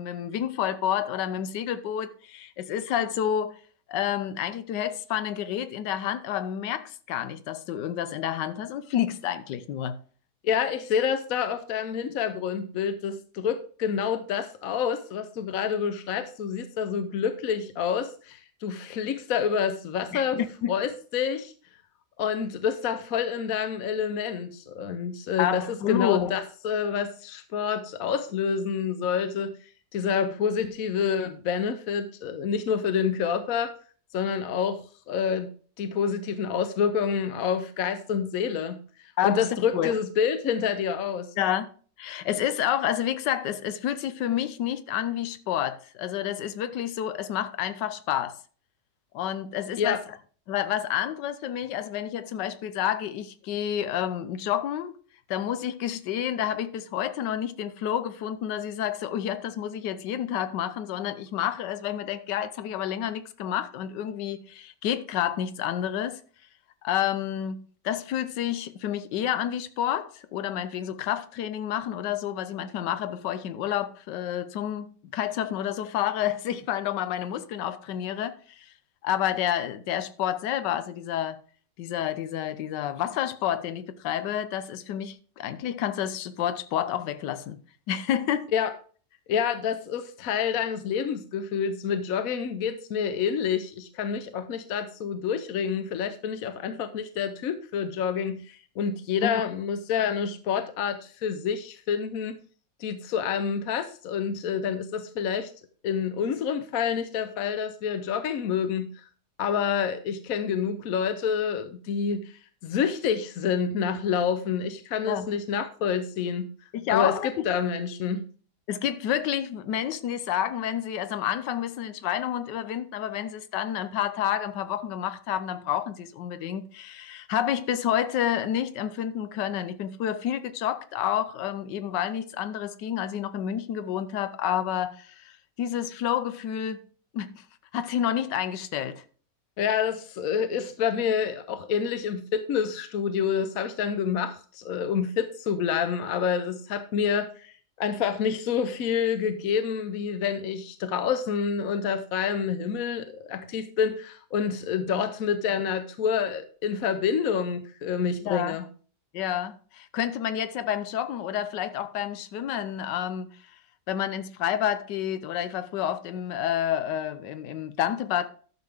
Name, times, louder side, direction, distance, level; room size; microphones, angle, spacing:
voice 1, 0.0-3.5 3.9-10.0 20.1-20.7 25.4-26.3 39.2-39.4 39.7-39.9 41.4-41.7 42.0-48.4 49.1-50.0 50.5-54.9 55.3-66.2 66.8-67.6 67.8-78.7 79.0-81.4 81.8-87.6 87.9-88.5 99.2-99.4 115.1-115.3 116.7-117.5 118.7-135.3 135.6-136.8 137.1-137.4 137.7-139.0 154.9-155.0 158.2-158.6 159.1-163.4 163.9-168.3, left 10 dB, 85° left, 1.4 m, -29 dB
voice 2, 10.4-20.4 20.7-21.5 22.2-29.5 29.9-33.7 34.1-34.8 35.1-35.5 35.8-41.3 49.8-50.0 88.5-88.7 89.3-102.4 102.8-105.5 105.8-109.0 109.4-116.5 116.9-118.2 139.6-158.6, left 7 dB, 60° left, 1.0 m, -28 dB
12.0 x 7.3 x 3.4 m
omnidirectional pair, 1.8 m